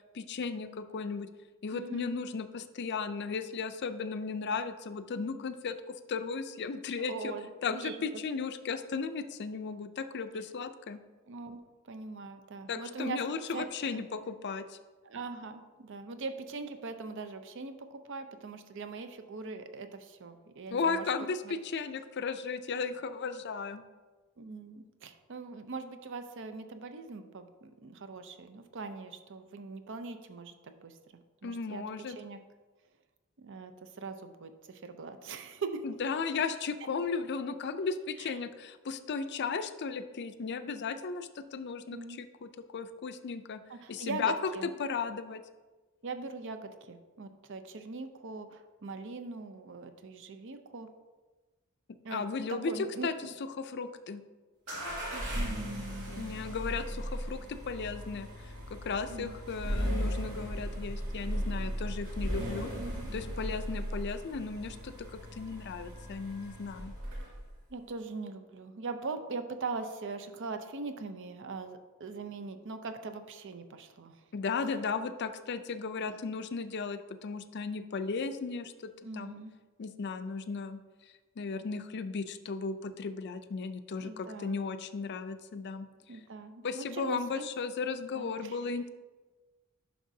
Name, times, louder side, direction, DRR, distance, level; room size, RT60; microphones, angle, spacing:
voice 1, 0.1-1.3 1.6-7.3 7.6-11.0 12.7-14.8 20.7-23.8 31.4-32.2 35.8-43.6 43.9-44.3 44.8-45.4 52.1-53.3 53.6-54.2 56.1-58.5 58.8-62.7 63.1-65.1 65.3-66.9 74.3-79.3 79.8-80.8 81.4-85.9 86.6-88.9, left 5 dB, 50° left, 10 dB, 0.4 m, -35 dB
voice 2, 1.7-2.1 7.0-8.0 11.3-13.2 13.5-13.7 13.9-14.0 15.0-21.1 21.4-21.5 24.4-31.0 31.4-32.4 33.4-35.8 38.2-38.3 41.9-42.2 43.7-44.7 46.0-50.9 52.0-52.2 52.5-53.3 55.1-56.3 59.0-59.4 62.8-63.0 67.7-74.2 79.0-79.5 84.0-84.6 86.1-87.5 88.1-88.6, right 4 dB, 60° right, 8 dB, 0.6 m, -41 dB
sound 1, 54.7-67.5, equal, 80° right, 2.4 m, -37 dB
10.0 x 6.1 x 2.7 m, 1.3 s
head